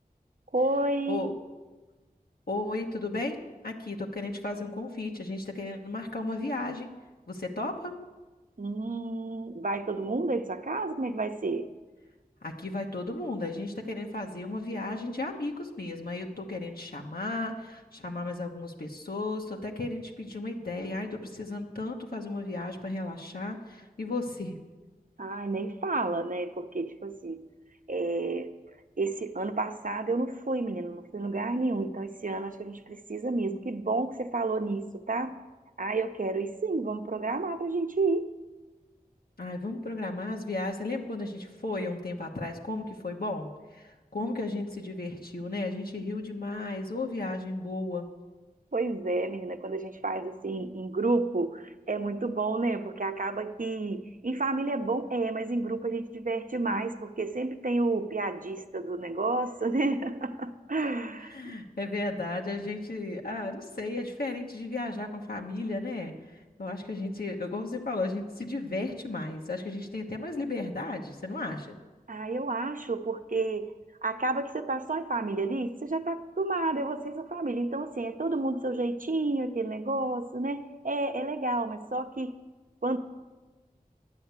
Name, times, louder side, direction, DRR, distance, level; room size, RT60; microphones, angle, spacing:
voice 1, 0.5-1.3 8.6-11.7 25.2-27.4 27.9-28.5 29.0-35.4 35.8-38.3 48.7-61.6 72.1-73.7 74.0-82.3 82.8-83.0, right 2 dB, 60° right, 7 dB, 0.8 m, -30 dB
voice 2, 2.5-6.9 7.3-7.9 12.4-24.6 39.4-48.1 61.3-71.8, left 2 dB, 80° left, 0 dB, 1.2 m, -34 dB
12.0 x 9.4 x 8.2 m, 1.2 s
wide cardioid pair, 45°, 15 cm